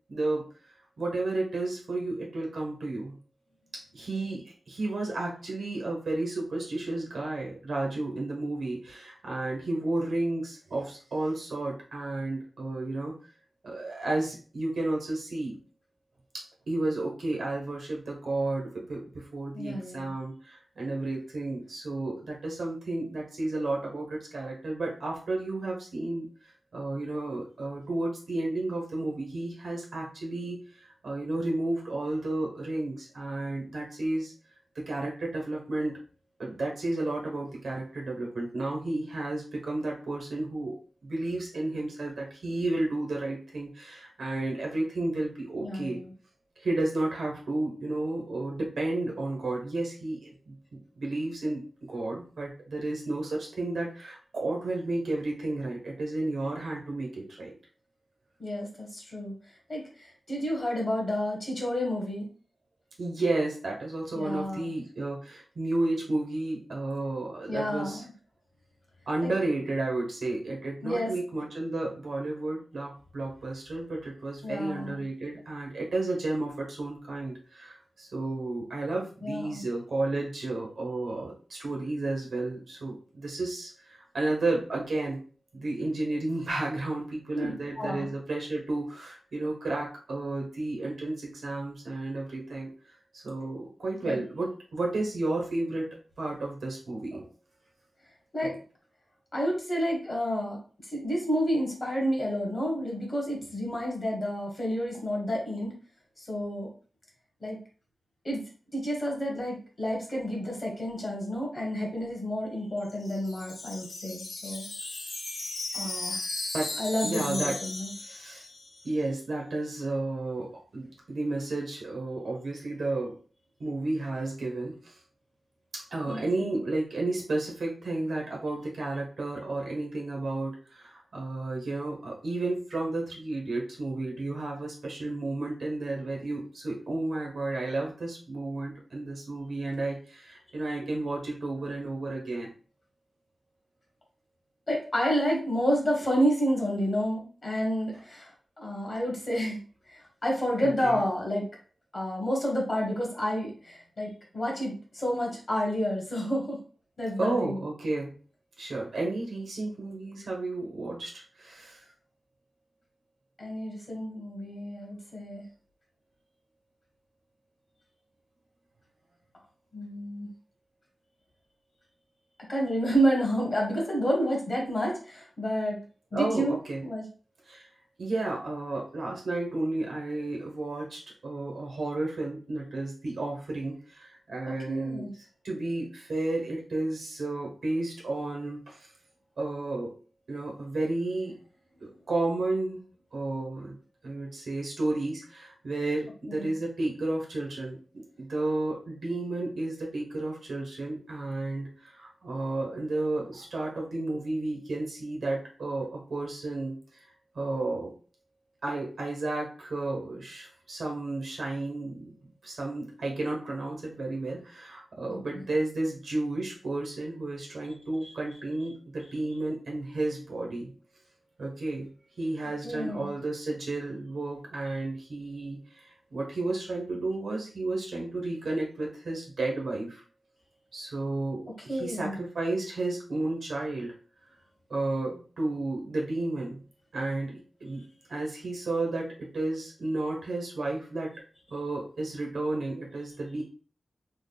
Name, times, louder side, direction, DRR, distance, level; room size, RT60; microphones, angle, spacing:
voice 1, 0.1-0.5 1.0-3.1 3.9-13.1 13.6-15.5 16.7-26.3 26.7-34.3 34.7-36.0 36.4-40.7 41.0-46.0 46.6-50.5 51.0-51.6 51.9-57.5 63.0-68.0 69.1-85.2 85.5-95.9 96.2-97.3 98.4-98.6 116.5-116.7 117.0-117.5 118.0-118.4 118.8-123.2 123.6-125.0 125.7-142.5 150.6-151.0 157.2-158.1 158.6-161.8 176.1-176.8 177.5-177.7 178.0-188.9 189.4-189.9 190.3-191.3 191.8-192.8 193.1-193.7 194.0-207.0 207.3-207.9 208.6-220.7 221.4-221.9 222.2-230.0 230.7-233.9 234.7-236.6 236.9-237.8 238.1-241.1 241.5-243.4, right 2 dB, 80° right, -1 dB, 1.2 m, -32 dB
voice 2, 19.5-20.1 45.6-46.1 58.4-59.3 59.7-62.3 64.1-64.7 67.5-68.1 69.2-69.3 70.8-71.1 74.4-75.0 79.2-79.6 87.3-87.5 87.8-88.1 94.0-94.2 98.3-98.5 99.3-100.6 100.9-105.7 106.2-106.7 107.4-107.6 108.2-108.4 108.7-114.7 115.7-116.2 116.8-117.9 126.0-126.5 144.7-149.6 149.9-151.5 151.9-156.6 157.0-157.6 163.4-165.4 169.7-170.3 172.5-175.8 176.1-177.0 184.7-185.1 196.3-196.5 215.1-215.4 218.0-218.1 222.6-223.1 231.7-232.2, equal, 35° left, -1 dB, 1.3 m, -30 dB
Wind chime, 112.8-118.8, left 2 dB, 65° left, 0.9 m, -36 dB
4.1 x 3.1 x 2.3 m, 0.40 s
wide cardioid pair, 130°, 0 cm